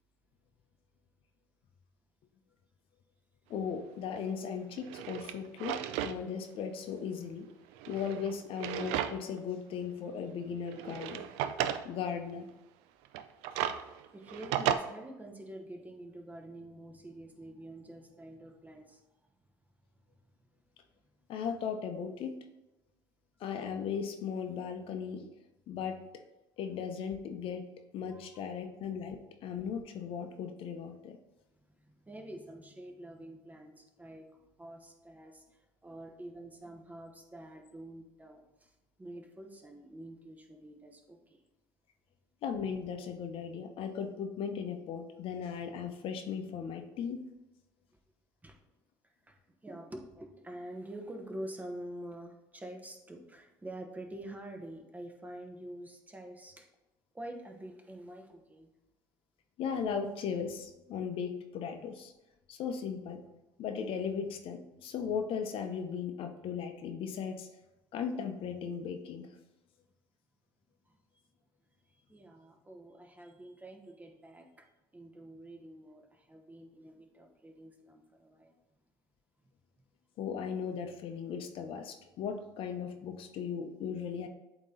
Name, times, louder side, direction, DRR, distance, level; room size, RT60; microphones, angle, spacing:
voice 1, 3.5-7.5 7.9-11.2 11.8-12.5 21.3-22.5 23.4-25.2 25.7-26.0 26.6-27.7 27.9-31.2 42.4-47.2 59.6-62.1 62.5-63.2 63.6-67.5 67.9-69.4 80.2-84.3, left 7 dB, 60° left, 6 dB, 0.7 m, -37 dB
Drawer open or close, 4.1-4.2 4.8-6.2 6.5-6.6 7.7-9.4 9.8-9.9 10.7-11.9 13.0-14.8, right 10 dB, 70° right, 0.4 m, -34 dB
voice 2, 14.1-19.0 28.1-28.4 31.8-34.3 34.6-35.4 35.8-38.7 39.0-41.4 48.4-48.6 49.3-56.7 57.1-58.7 70.9-71.0 72.1-78.5, right 1 dB, 15° right, 3 dB, 1.2 m, -47 dB
8.2 x 3.0 x 3.9 m, 0.99 s
hypercardioid pair, 75°, 11 cm